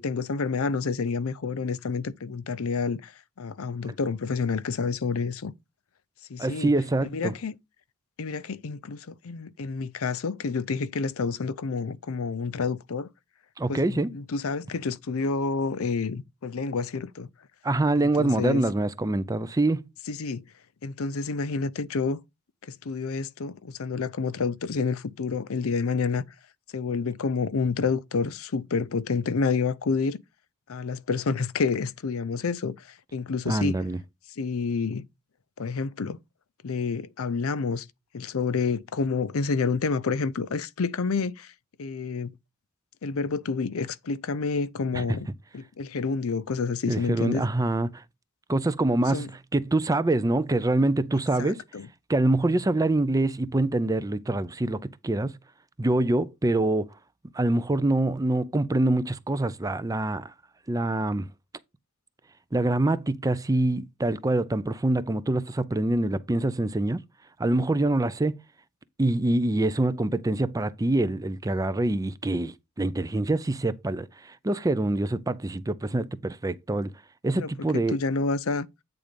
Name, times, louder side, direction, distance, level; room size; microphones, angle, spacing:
voice 1, 0.0-5.5 6.3-6.7 7.0-7.6 8.2-13.1 13.7-17.3 18.0-18.6 20.1-20.4 20.8-22.2 22.6-26.2 26.7-30.2 30.7-33.8 34.3-35.0 35.6-36.2 36.6-37.9 38.1-41.5 41.8-42.3 43.0-45.3 45.5-47.4 49.1-49.3 51.4-51.9 77.3-78.7, left 4 dB, 70° left, 0.5 m, -29 dB
voice 2, 6.4-7.3 13.6-14.1 17.6-19.9 33.5-34.0 44.9-45.0 46.9-48.0 48.5-49.3 49.5-51.6 52.1-55.3 55.8-56.9 57.3-60.3 60.7-61.3 62.5-67.0 67.4-68.4 69.0-76.9 77.2-78.0, right 2 dB, 15° right, 0.4 m, -25 dB
8.7 x 3.8 x 5.1 m
head